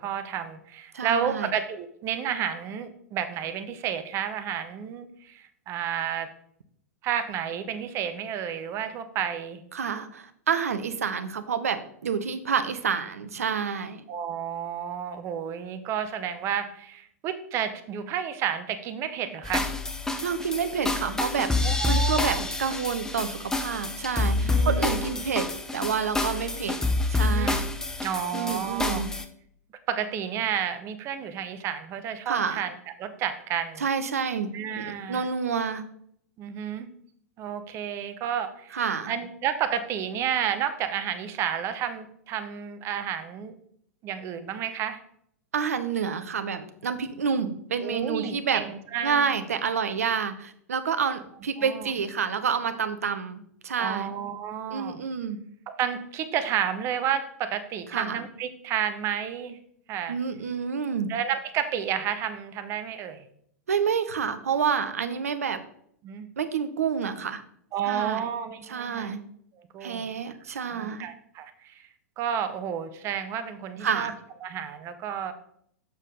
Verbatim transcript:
พ่อทใชำ แล้วปก่ ติเน้นอาหารแบบไหนเป็นพิเศษคะ? อาหาร อ่า ภาคไหนเป็นพิเศษไหมเอ่ย หรือว่าทั่วไป? ค่ะ อาหารอีสานค่ะ เพราะแบบอยู่ที่ภาคอีสาน ใช่ อ๋อ โอ้โฮ อย่างงี้ก็แสดงว่า อุ๊ย แต่อยู่ภาคอีสานแต่กินไม่เผ็ดเหรอคะ? เรากินไม่เผ็ดค่ะ เพราะแบบมันก็แบบกังวลต่อสุขภาพ ใช่ คนอื่นกินเผ็ด แต่ว่าเราก็ไม่เผ็ด ใช่ อ๋อ อืม ๆ ปกติเนี่ยมีเพื่อนอยู่ทางอีสาน เขาจะชคอบ่ทาะ นแบบรสจัดกัน ใช่ อา ๆ น นัว ๆ อือฮึ โอเค ก็ ค่อัน ะ แล้วปกติเนี่ยนอกจากอาหารอีสานแล้วทำ ทำอาหารอย่างอื่นบ้างไหมคะ? อาหารเหนือค่ะ แบบน้ำพริกหนุ่ม เป็นอุเม๊ย นูที่แเบก่บงจัง่าย ง แต่อร่อยยาก แล้วก็เอาพริกไปจี่อ๋อ ค่ะ แล้วก็เอามาตำ ๆ ใช่ อ๋อ อืม ๆ กำลังคิดจะถามเลยว่าปกติคท่ำน้ำพะ ริกทานไหม? ค่ะ อืม ๆ แล้วน้ำพริกกะปิอะคะ ทำ ทำได้ไหมเอ่ย? ไม่ ไม่ค่ะ เพราะว่าอันนี้ไม่แบบ หือ ไม่กินกุ้งอะค่ะ อ๋อ ใช่ ไม่ ใชใช่ ่ไหมคะ คุณกุแพ้ ้ง ใช่ อ๋อ ค่ะ ๆ ก็ โอ้โฮ แสดงว่าเป็นคนที่ค่ชอบะ ทำอาหาร แล้วก็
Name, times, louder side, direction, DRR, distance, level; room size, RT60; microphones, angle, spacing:
voice 1, 0.0-6.3 7.0-9.6 14.1-19.6 21.0-21.2 21.6-22.5 24.4-25.2 27.2-27.6 28.0-29.0 29.9-32.7 33.0-33.8 34.5-35.3 36.4-36.9 37.4-38.8 39.1-43.5 44.0-45.0 47.8-49.3 51.6-51.9 53.8-55.0 55.7-59.6 59.9-60.2 61.1-63.3 66.0-66.3 67.7-69.1 69.6-70.1 70.7-71.9 72.2-74.1 74.4-75.3, right 9 dB, 30° right, 9 dB, 0.8 m, -31 dB
voice 2, 0.9-1.5 9.7-14.0 20.2-21.5 21.8-26.8 27.1-27.6 28.3-29.1 32.3-32.6 33.8-34.5 34.8-35.8 38.7-39.1 45.5-48.6 49.0-54.1 54.7-55.4 57.9-58.2 60.1-61.1 63.7-65.6 66.4-67.4 67.9-68.3 68.7-69.2 69.8-71.1 73.8-74.1, right 6 dB, 65° right, 11 dB, 0.7 m, -28 dB
sound 1, 19.4-29.2, left 2 dB, 5° left, 0.6 m, -28 dB
6.9 x 6.3 x 3.8 m, 0.67 s
figure-of-eight pair, 100°, 9 cm